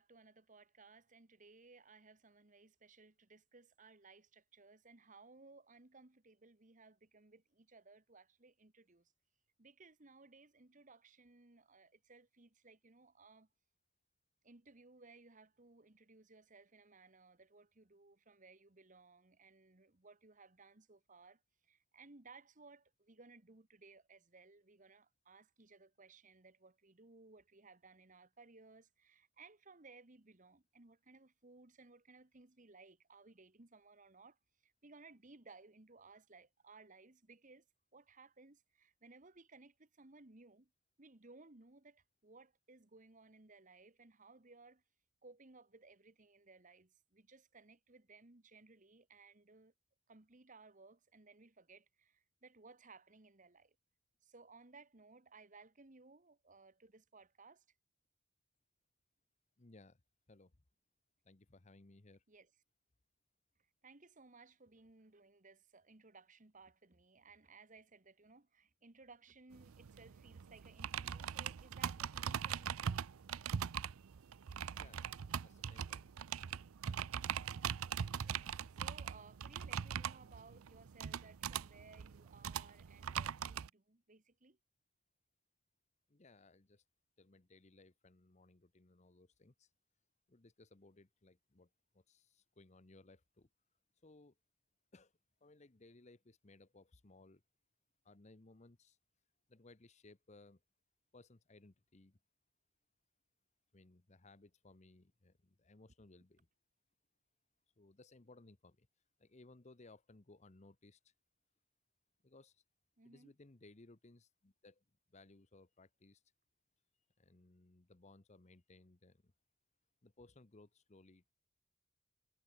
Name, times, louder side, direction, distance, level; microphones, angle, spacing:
voice 1, 0.0-9.1 9.6-13.5 14.4-37.6 37.9-40.7 41.0-44.8 45.2-49.7 50.1-53.7 54.2-57.7 62.3-62.5 63.8-73.0 78.1-84.6 113.0-113.3, right 3 dB, 40° right, 1.5 m, -61 dB
voice 2, 59.6-60.0 60.3-60.5 61.2-62.2 74.7-75.1 75.4-76.1 86.1-86.8 87.2-89.7 90.3-93.5 94.0-94.3 94.9-95.1 95.4-97.4 98.0-99.0 99.5-100.6 101.1-102.2 103.7-106.5 107.8-108.9 109.2-111.1 112.2-112.6 113.0-114.8 115.1-116.2 117.2-119.3 120.0-121.3, left 2 dB, 35° left, 0.9 m, -62 dB
sound 1, 69.5-83.7, right 8 dB, 90° right, 0.5 m, -41 dB
head